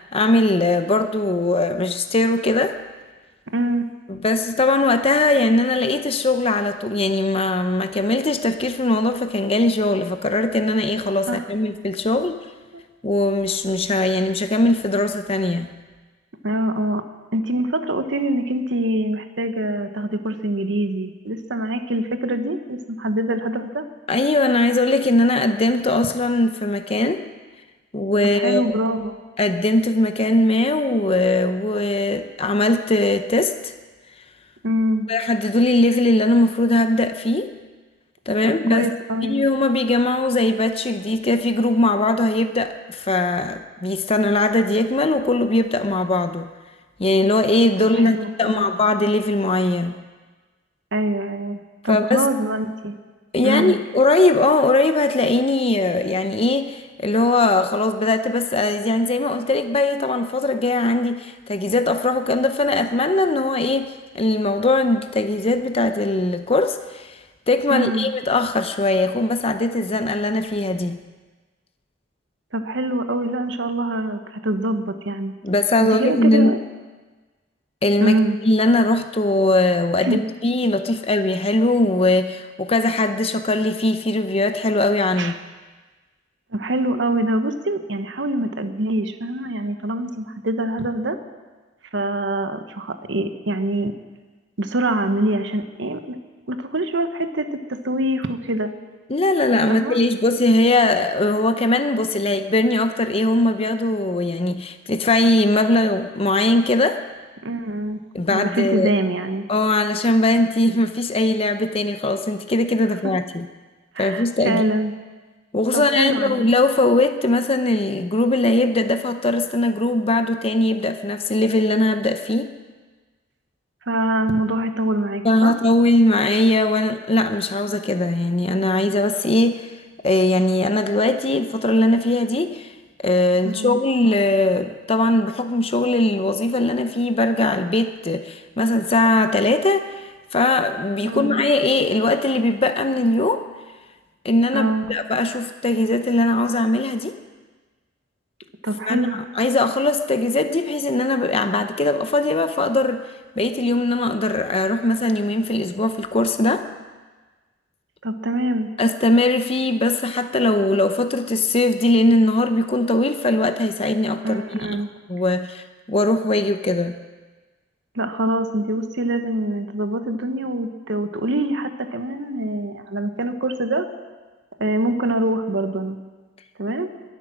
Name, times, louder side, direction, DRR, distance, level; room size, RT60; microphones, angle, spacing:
voice 1, 0.1-2.8 4.1-12.3 13.0-15.7 24.1-27.2 27.9-28.7 29.4-33.7 35.1-37.5 38.3-38.9 39.2-46.5 47.0-50.0 51.9-52.2 53.3-67.2 67.5-71.0 75.4-76.5 77.8-78.2 78.4-85.4 99.1-107.0 108.1-108.9 109.5-113.5 114.0-114.6 115.5-122.5 125.2-129.7 130.0-132.7 133.0-143.4 144.2-147.2 148.9-153.0 153.4-156.7 158.8-164.8 165.1-166.9, left 2 dB, 30° left, 8 dB, 0.7 m, -20 dB
voice 2, 3.5-3.9 11.3-11.4 12.7-12.8 16.4-17.0 17.3-23.8 28.2-29.2 34.6-35.1 38.4-39.4 48.0-48.7 50.9-51.6 51.8-52.9 53.4-53.8 67.7-68.1 72.5-75.4 75.8-76.6 78.0-78.4 80.0-80.2 85.2-85.4 86.5-91.2 91.9-93.9 94.6-96.2 96.5-98.7 99.7-100.0 107.4-108.0 108.3-109.4 113.9-114.9 115.7-116.5 123.9-125.5 133.4-133.8 141.0-141.4 144.5-144.9 148.6-149.2 158.0-158.7 164.2-164.9 167.9-173.8 174.6-176.0 176.6-176.9, right 1 dB, 70° right, 8 dB, 1.1 m, -24 dB
22.5 x 9.0 x 6.2 m, 1.3 s
head